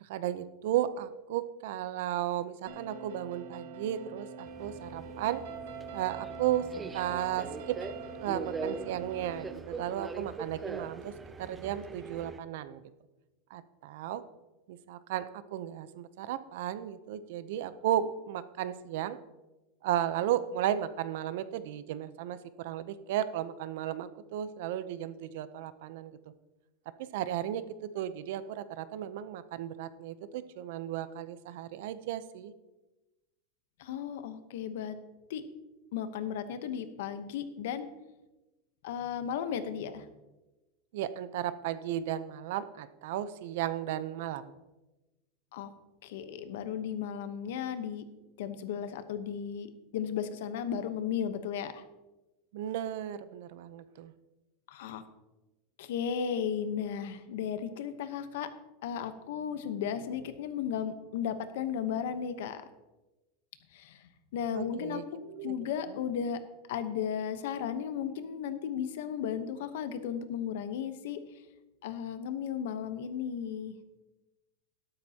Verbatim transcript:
Terkadang itu aku kalau misalkan aku bangun pagi terus aku sarapan, eee, aku suka skip, eee, makan siangnya gitu, lalu aku makan lagi malamnya sekitar jam tujuh, delapanan gitu. Atau misalkan aku nggak sempet sarapan gitu, jadi aku makan siang, eee, lalu mulai makan malamnya itu di jam yang sama sih, kurang lebih kayak kalau makan malam aku tuh selalu di jam tujuh atau delapanan gitu. Tapi sehari-harinya gitu tuh, jadi aku rata-rata memang makan beratnya itu tuh cuman dua kali sehari aja sih. Oh, oke. Berarti makan beratnya tuh di pagi dan, eee, malam ya tadi ya? Ya antara pagi dan malam atau siang dan malam. Oke, baru di malamnya di jam sebelas atau di jam sebelas ke sana baru ngemil, betul ya? Bener bener banget tuh. Oke. Nah, dari cerita Kakak, eee, aku sudah sedikitnya menggam mendapatkan gambaran nih, Kak. Nah, Oke, mungkin aku gimana juga gimana? udah ada saran yang mungkin nanti bisa membantu Kakak gitu untuk mengurangi si, eee, ngemil malam ini.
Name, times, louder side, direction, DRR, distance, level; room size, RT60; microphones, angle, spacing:
voice 1, 0.0-5.4 5.9-6.7 6.9-7.8 8.2-11.1 11.4-12.8 13.5-14.2 14.7-19.2 19.8-26.2 27.0-32.5 40.9-44.5 52.5-54.1 64.5-65.6 65.9-66.0, right 11 dB, 60° right, 14 dB, 0.6 m, -34 dB
sound 1, 2.7-9.5, right 5 dB, 80° right, 1.3 m, -44 dB
Subway metro underground, 4.5-12.4, right 4 dB, 10° right, 0.4 m, -42 dB
voice 2, 33.8-35.0 35.3-35.4 35.9-37.9 38.8-40.0 45.5-45.7 46.0-48.1 48.4-51.8 54.7-55.0 55.8-58.5 58.8-62.6 63.7-65.0 65.4-66.4 66.7-71.2 71.8-73.9, left 8 dB, 65° left, 11 dB, 1.0 m, -35 dB
12.5 x 12.0 x 2.9 m, 1.1 s
supercardioid pair, 170°, 0 cm